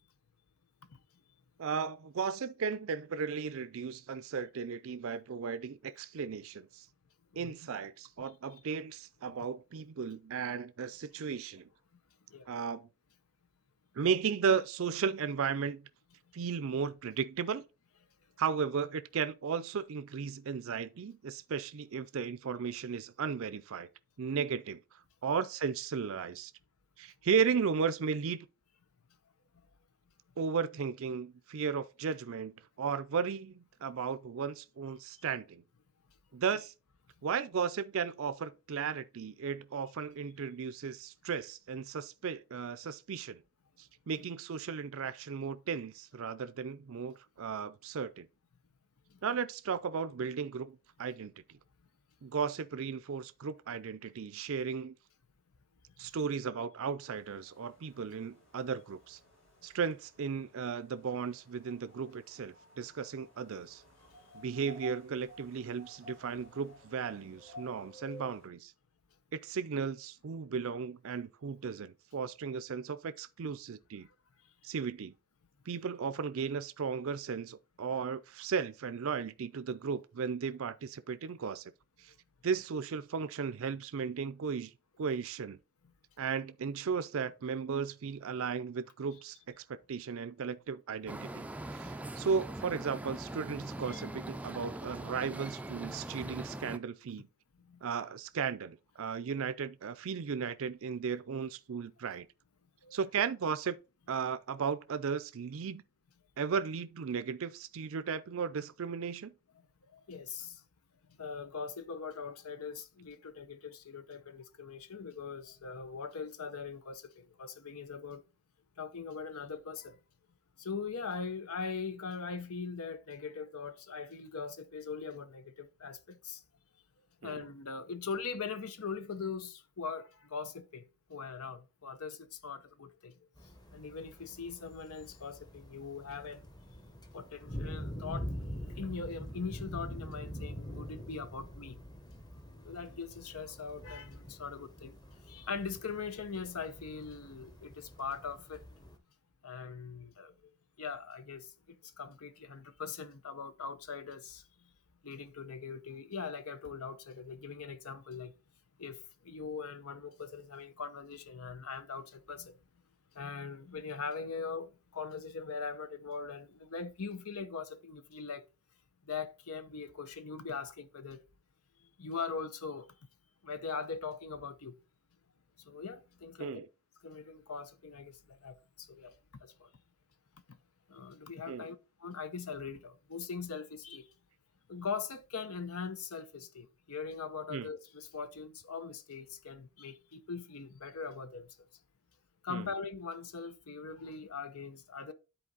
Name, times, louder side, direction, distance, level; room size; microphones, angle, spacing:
voice 1, 1.6-6.9 7.4-11.7 12.5-12.9 13.9-15.8 16.3-17.6 18.4-23.9 24.2-24.8 25.2-26.5 27.0-28.5 30.4-35.6 36.3-36.7 37.2-43.4 43.8-48.3 49.2-51.6 52.2-55.0 56.0-59.2 59.6-63.8 64.3-68.7 69.3-74.1 74.6-75.1 75.7-81.7 82.0-82.1 82.4-84.7 85.0-85.6 86.2-91.5 91.7-97.3 97.8-102.3 102.9-103.8 104.1-105.8 106.4-109.3 127.2-127.4 176.4-176.7 181.5-181.7 187.5-187.7 192.5-192.7, right 6 dB, 70° right, 0.4 m, -35 dB
sound 1, 57.0-68.5, equal, 60° left, 4.7 m, -55 dB
sound 2, 91.1-96.8, right 1 dB, 5° right, 0.3 m, -42 dB
voice 2, 109.9-110.6 111.2-118.2 118.8-120.0 120.6-126.4 127.2-130.8 131.1-133.1 133.7-136.5 137.1-138.3 138.6-141.8 142.6-144.9 145.3-148.6 149.4-150.5 150.8-151.5 152.0-154.4 155.0-158.3 158.8-162.5 163.1-168.4 169.1-171.2 172.0-172.9 173.4-174.8 175.6-176.6 177.0-179.1 179.4-179.7 180.9-184.1 184.7-191.5 192.4-195.1, left 5 dB, 90° left, 0.9 m, -41 dB
sound 3, 133.4-149.0, equal, 20° left, 0.9 m, -45 dB
10.0 x 4.3 x 3.9 m
head